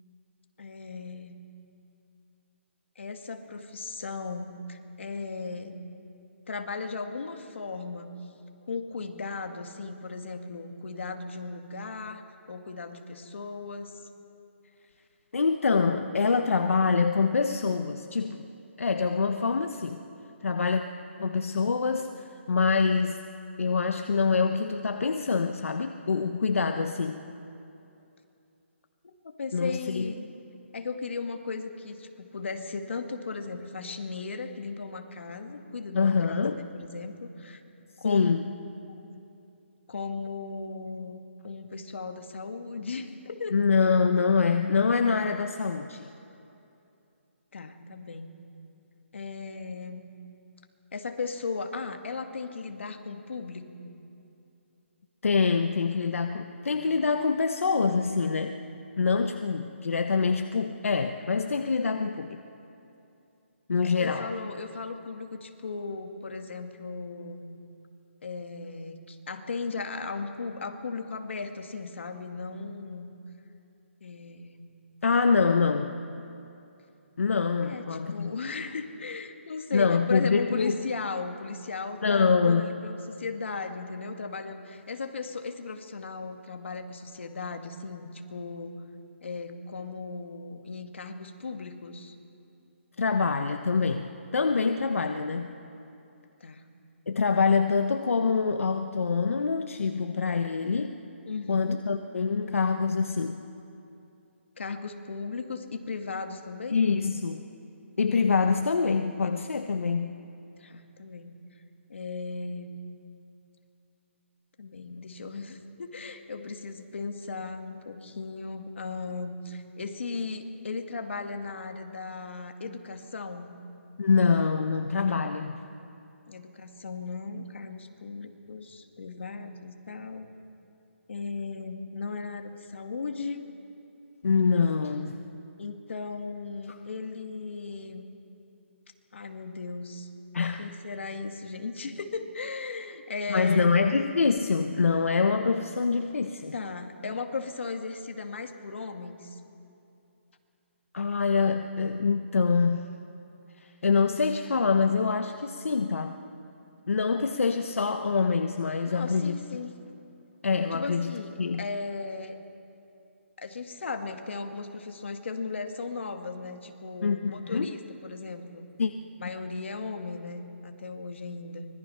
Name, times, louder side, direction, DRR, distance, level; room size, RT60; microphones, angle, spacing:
voice 1, 0.6-1.4 3.0-5.8 6.5-8.1 8.7-14.0 29.0-30.3 30.7-37.6 38.0-38.3 38.9-39.2 39.9-43.6 47.5-48.3 49.1-50.0 50.9-53.9 64.0-67.5 68.2-73.1 74.0-74.6 77.7-88.8 89.2-92.2 96.4-96.6 101.3-101.8 104.6-106.8 110.6-111.3 111.9-112.8 114.6-123.5 126.3-130.4 131.1-133.5 135.6-138.0 139.1-140.1 140.6-143.7 146.5-149.4 158.9-159.7 160.7-162.4 163.4-168.6 169.2-171.7, left 4 dB, 60° left, 5 dB, 2.0 m, -36 dB
voice 2, 15.3-18.4 18.8-20.0 20.4-20.8 21.2-23.2 23.6-27.3 29.5-30.1 35.9-36.6 38.0-38.4 43.5-46.1 55.2-58.6 59.0-62.4 63.7-64.3 75.0-76.0 77.2-78.3 79.7-80.8 82.0-82.7 93.0-95.5 97.1-100.9 101.5-103.4 106.7-107.5 108.0-110.1 124.0-125.6 134.2-135.2 140.3-140.6 143.3-146.5 150.9-152.9 153.6-156.2 156.9-159.4 160.4-161.6 167.0-167.7 168.8-168.9, left 5 dB, 80° left, 7 dB, 1.0 m, -25 dB
25.0 x 21.0 x 5.7 m, 2.8 s
hypercardioid pair, 175°, 7 cm